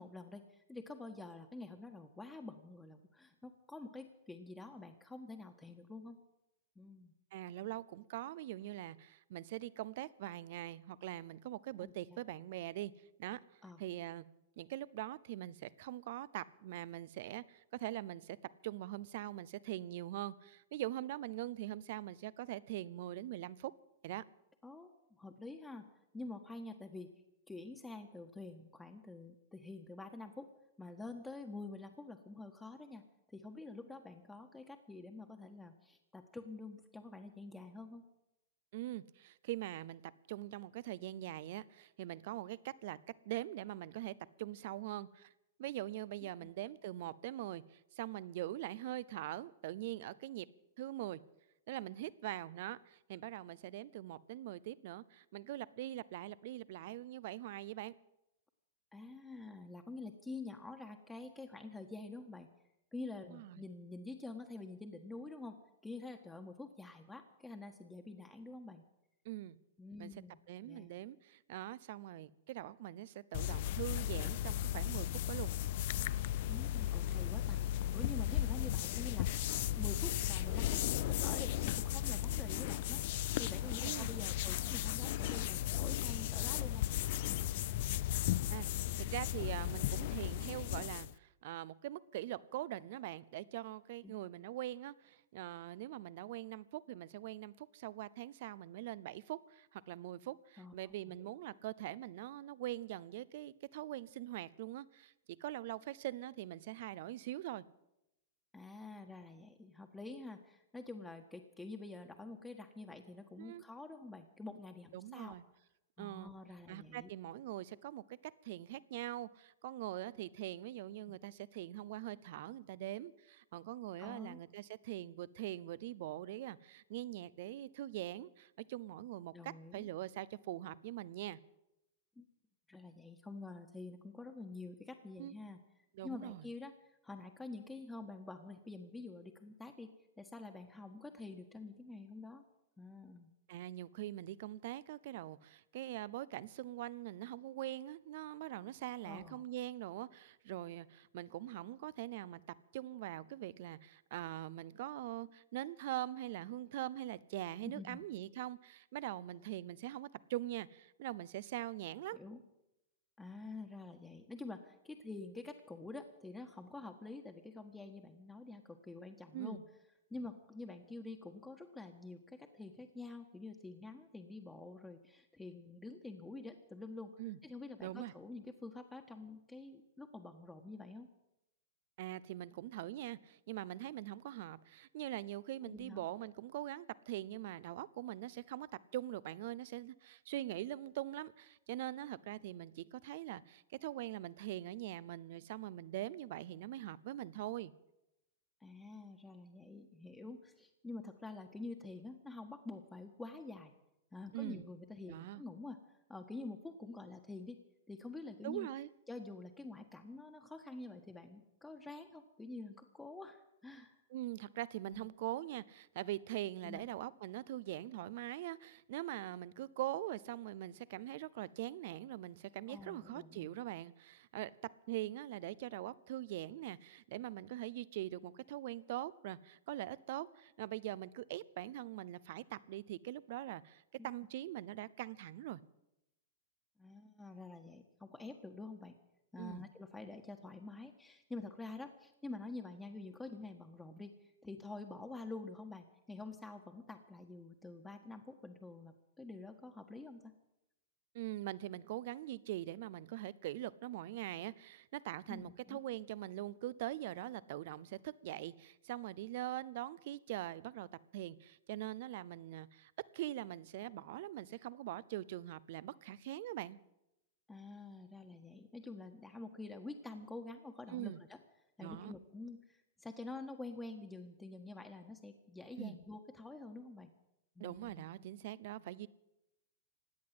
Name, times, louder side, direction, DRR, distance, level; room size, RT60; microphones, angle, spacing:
voice 1, 0.0-6.2 6.7-7.1 11.8-12.2 13.6-13.8 24.6-25.9 26.1-27.1 27.5-30.5 30.8-33.0 33.3-38.1 46.4-46.5 58.9-62.5 62.9-65.6 65.8-68.8 69.8-70.4 70.7-70.9 76.5-77.6 77.9-79.3 79.8-83.0 83.4-86.8 94.0-94.1 100.6-101.3 108.5-115.4 116.0-117.1 121.1-121.2 124.0-124.4 129.3-129.9 132.2-132.3 132.7-135.6 136.0-136.7 137.0-139.9 140.2-142.4 142.8-143.3 149.0-149.4 157.6-158.0 162.1-162.4 163.2-169.6 170.1-181.1 185.6-186.0 198.6-203.7 204.1-205.8 206.1-207.6 207.9-208.7 209.1-214.0 214.9-215.1 216.6-216.9 222.7-223.5 234.0-234.1 236.8-239.0 239.3-250.3 255.3-255.8 267.5-271.4 271.8-277.1 277.5-278.1, left 3 dB, 10° left, 4 dB, 1.5 m, -48 dB
voice 2, 7.3-12.9 13.2-13.4 13.8-14.3 14.6-18.4 18.6-23.7 24.0-24.2 38.7-40.0 40.3-43.0 43.3-45.3 45.6-50.5 50.8-51.2 51.7-57.9 63.3-63.6 69.2-69.6 70.0-70.1 70.5-75.5 83.8-84.1 88.5-88.7 89.1-105.1 105.4-107.6 113.4-113.6 114.9-115.4 116.0-116.3 116.7-131.4 135.2-135.3 135.9-136.4 143.5-152.4 152.7-162.2 169.3-169.6 177.2-177.4 177.8-178.1 182.0-197.7 204.3-204.6 205.1-205.4 208.4-208.9 214.1-224.5 224.9-235.6 239.4-239.6 251.1-260.9 261.1-266.8 270.9-271.2 271.8-272.1 275.8-276.0 277.6-279.1, right 14 dB, 60° right, 21 dB, 0.7 m, -43 dB
sound 1, 73.3-91.1, left 14 dB, 55° left, 0.5 m, -35 dB
17.0 x 10.0 x 7.8 m, 0.87 s
hypercardioid pair, 105°, 0 cm